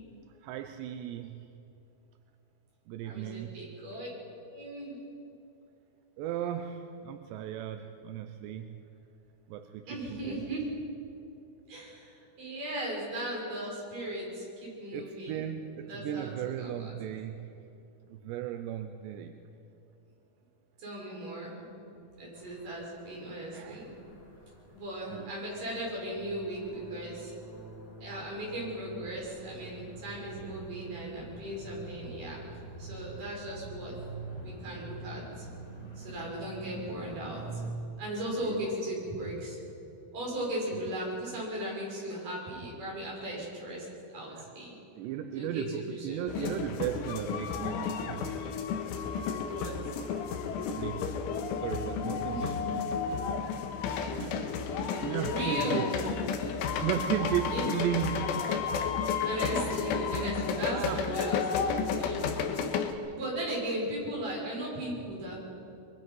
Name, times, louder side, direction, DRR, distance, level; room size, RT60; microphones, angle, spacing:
voice 1, 0.4-1.6 2.9-3.7 6.2-8.9 9.5-10.4 14.9-17.7 18.1-19.4 23.5-23.9 25.1-25.3 30.4-30.7 38.4-38.7 40.7-40.8 44.3-44.5 44.9-48.5 50.6-52.8 54.2-54.6 55.0-58.5 60.6-61.1, right 10 dB, 80° right, 8 dB, 2.7 m, -36 dB
voice 2, 3.0-4.1 4.5-5.0 9.9-10.7 11.7-15.5 15.9-16.9 20.8-21.7 22.2-23.9 24.7-27.3 28.0-32.4 32.8-33.9 34.3-35.5 36.0-37.4 38.0-39.6 40.1-43.9 44.1-44.8 45.3-46.5 49.4-49.7 52.3-52.8 53.3-53.4 54.8-56.0 57.5-57.6 59.2-62.3 63.1-65.4, right 1 dB, 45° right, -3 dB, 7.2 m, -37 dB
sound 1, 22.3-37.7, right 3 dB, 25° left, 0.8 m, -46 dB
sound 2, 46.3-62.9, left 6 dB, 90° left, 3.8 m, -32 dB
25.0 x 23.0 x 5.5 m, 2.7 s
omnidirectional pair, 5.5 m